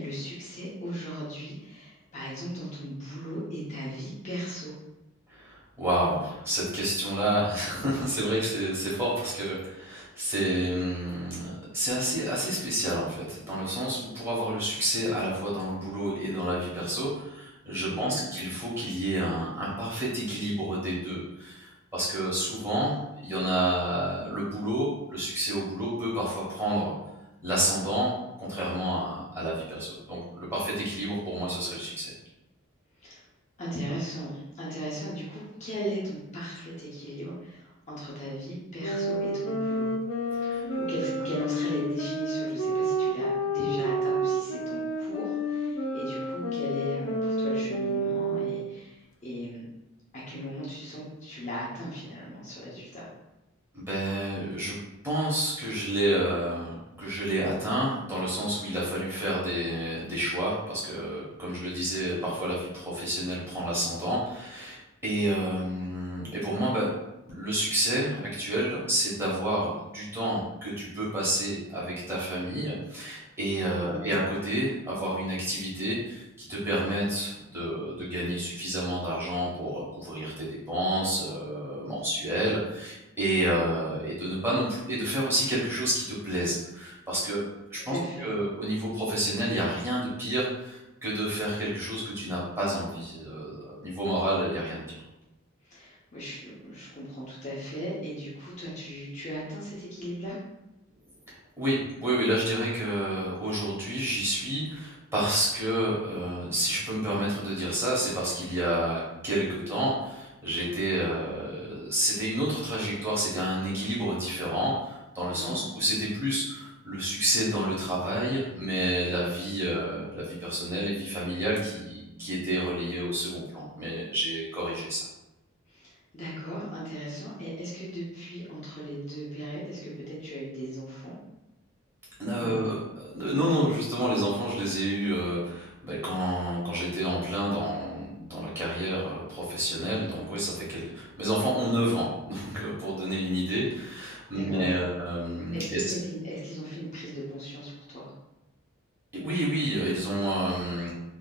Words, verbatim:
le succès aujourd'hui, par exemple dans ton boulot et ta vie perso? Waouh! Cette question-là, c'est vrai que c'est c'est fort parce que c'est, mmh, c'est assez assez spécial, en fait, dans le sens où pour avoir le succès à la fois dans le boulot et dans la vie perso, je pense qu'il faut qu'il y ait un un parfait équilibre des deux. Parce que souvent, il y en a le boulot, le succès au boulot peut parfois prendre l'ascendant, contrairement à à la vie perso. Donc le parfait équilibre pour moi, ce serait le succès. Intéressant, intéressant. Du coup, quel est ton parfait équilibre entre ta vie perso et ton boulot? Ou quelles quelles en seraient les définitions? Je ne sais pas si tu l'as déjà atteint ou si c'est en cours. Et du coup, quel est, heu, pour toi le cheminement et et mmh, à quel moment tu sens que tu l'as atteint finalement ce résultat? Ben, je pense que je l'ai, heu, que je l'ai atteint dans le sens où il a fallu faire des des choix parce que, comme je le disais, parfois la vie professionnelle prend l'ascendant et hem et pour moi, bah, le succès actuel, c'est d'avoir du temps que tu peux passer avec ta famille et heu et à côté, avoir une activité qui te permette de de gagner suffisamment d'argent pour couvrir tes dépenses, heu, mensuelles et heu et de ne pas non plus et de faire aussi quelque chose qui te plaise. Parce que je pense Tout à fait. qu'au niveau professionnel, il y a rien de pire que de faire quelque chose que tu n'as pas envie, heu, niveau moral, il y a rien de pire. Oui, je je comprends tout à fait et du coup, toi, tu tu as atteint cet équilibre-là? Oui, oui, oui, là, je dirais qu'aujourd'hui, j'y suis parce que, heu, si je peux me permettre de dire ça, c'est parce qu'il y a quelque temps, j'étais, heu, c'était une autre trajectoire, c'était un équilibre différent, dans le sens où c'était plus le succès dans le travail, mais la vie, heu, la vie personnelle et vie familiale qui qui étaient reléguées au second plan. Mais j'ai corrigé ça. D'accord, intéressant et est-ce que depuis, entre les deux périodes, est-ce que peut-être tu as eu des enfants ou Heu, non? non, non, justement, les enfants, je les ai eus, heu, bah, quand quand j'étais en plein dans dans la carrière, heu, professionnelle, donc oui, ça fait quel mes enfants ont neuf ans, donc heu, pour donner une idée, mais D'accord. hem Est-ce que et ça a c été une est-ce qu'ils ont fait une prise de conscience pour toi? oui, oui, heu, ils ont, hem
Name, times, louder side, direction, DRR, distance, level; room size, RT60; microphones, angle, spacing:
voice 1, 0.0-4.8 17.8-18.2 33.0-33.2 33.6-39.9 40.4-49.6 50.1-53.1 73.8-74.1 87.7-88.3 95.6-100.4 115.3-115.6 125.7-131.1 132.4-132.6 144.3-144.8 145.5-148.1, equal, 35° left, -6 dB, 0.7 m, -37 dB
voice 2, 5.3-22.9 23.2-26.9 27.4-32.1 40.4-40.7 53.7-54.8 55.0-66.9 67.3-87.4 87.7-95.0 101.3-125.0 132.2-145.8 149.1-150.9, right 1 dB, 15° right, -7 dB, 1.1 m, -29 dB
Sax Alto - G minor, 38.8-48.8, right 1 dB, 75° left, 0.5 m, -29 dB
3.6 x 2.8 x 2.3 m, 0.95 s
head